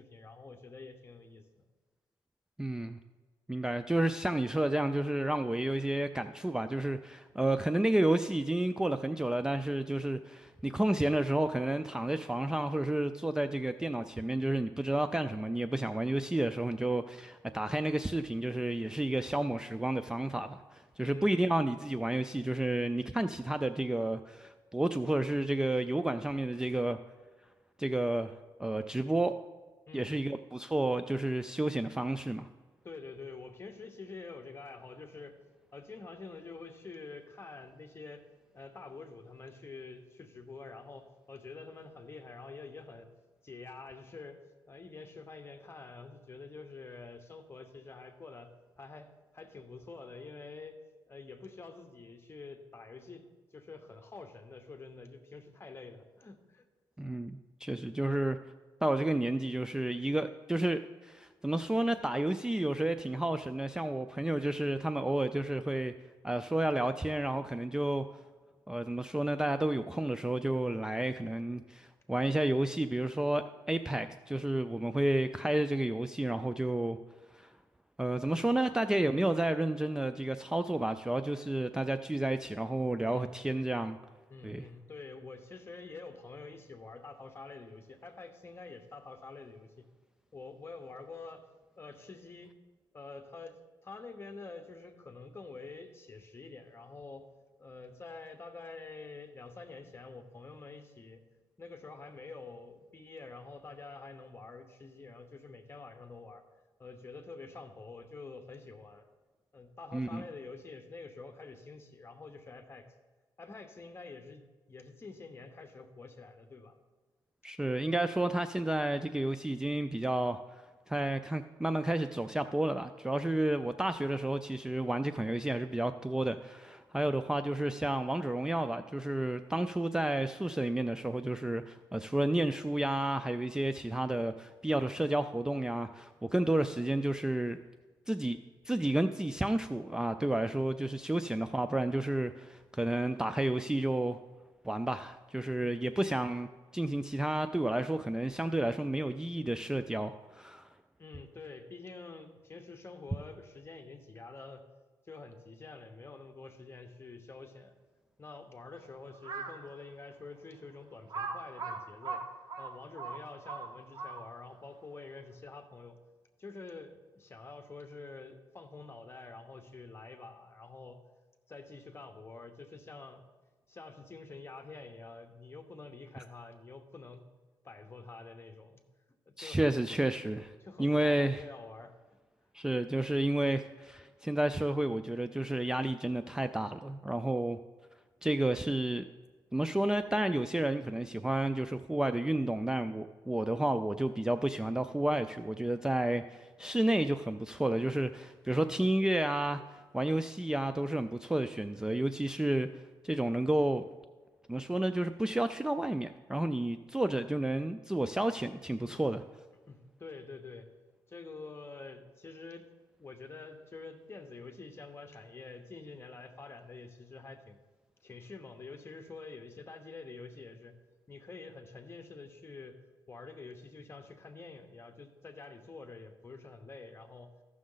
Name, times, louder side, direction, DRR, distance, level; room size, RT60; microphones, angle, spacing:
voice 1, 0.0-1.7 21.0-21.3 29.9-30.2 32.8-35.4 35.7-38.2 38.5-43.1 43.4-48.5 48.8-50.8 51.1-53.3 53.5-56.7 83.1-83.3 84.3-89.9 90.3-91.5 91.8-92.5 92.9-97.3 97.6-101.2 101.6-106.4 106.8-109.1 109.5-112.9 113.4-116.8 145.6-145.8 151.0-154.6 155.0-157.7 158.2-162.2 162.6-166.0 166.4-171.0 171.5-173.2 173.7-177.3 177.6-178.8 179.3-179.8 180.6-182.0 208.9-209.1 209.7-210.7 211.1-212.7 213.0-217.6 218.0-220.8 221.1-222.8 223.1-227.3, left 4 dB, 30° left, 6 dB, 1.0 m, -48 dB
voice 2, 2.6-3.0 3.5-27.0 27.8-28.3 28.6-29.4 29.9-32.5 57.0-58.4 58.8-65.9 66.2-68.1 68.7-77.0 77.3-77.5 78.0-84.0 84.4-84.6 109.9-110.2 117.4-137.6 138.1-138.4 138.7-144.2 144.6-146.5 146.7-150.7 179.4-180.5 180.8-181.4 182.5-187.6 188.2-189.0 189.5-202.7 203.0-203.9 204.5-209.2, right 1 dB, 10° right, 9 dB, 0.3 m, -31 dB
Crow, 159.1-159.6 160.2-160.3 161.1-164.5, right 4 dB, 55° right, 0.9 m, -39 dB
14.0 x 6.3 x 3.9 m, 1.3 s
cardioid pair, 100°, 8 cm